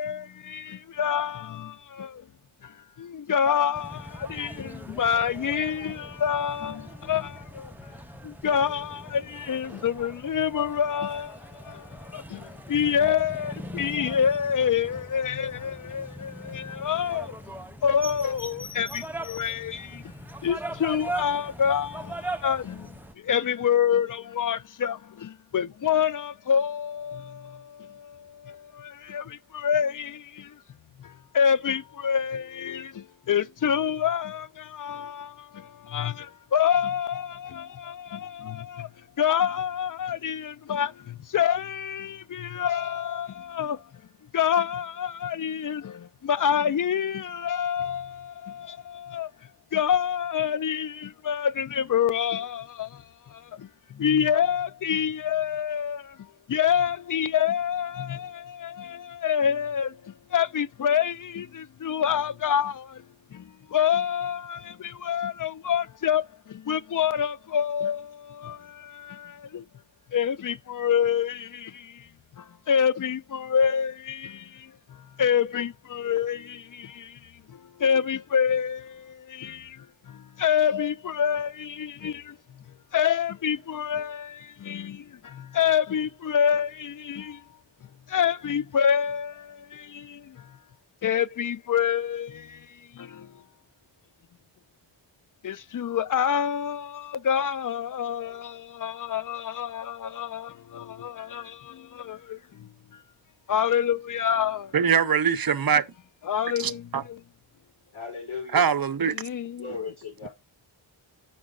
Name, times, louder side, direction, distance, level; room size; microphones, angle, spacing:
voice 1, 0.0-2.3 2.6-7.9 8.2-20.1 20.4-30.6 31.0-43.9 44.3-69.7 70.1-72.1 72.4-82.6 82.9-87.4 87.8-90.6 91.0-93.4 95.4-103.0 103.5-104.7 106.2-107.2 109.1-109.7, left 8 dB, 45° left, 0.4 m, -27 dB
sound 1, 3.7-23.1, right 1 dB, 5° right, 0.6 m, -40 dB
voice 2, 104.7-105.8 106.6-107.0 108.5-109.2, right 7 dB, 50° right, 0.7 m, -22 dB
voice 3, 107.9-108.6 109.6-110.3, left 5 dB, 90° left, 5.4 m, -36 dB
7.4 x 6.1 x 3.7 m
wide cardioid pair, 80°, 46 cm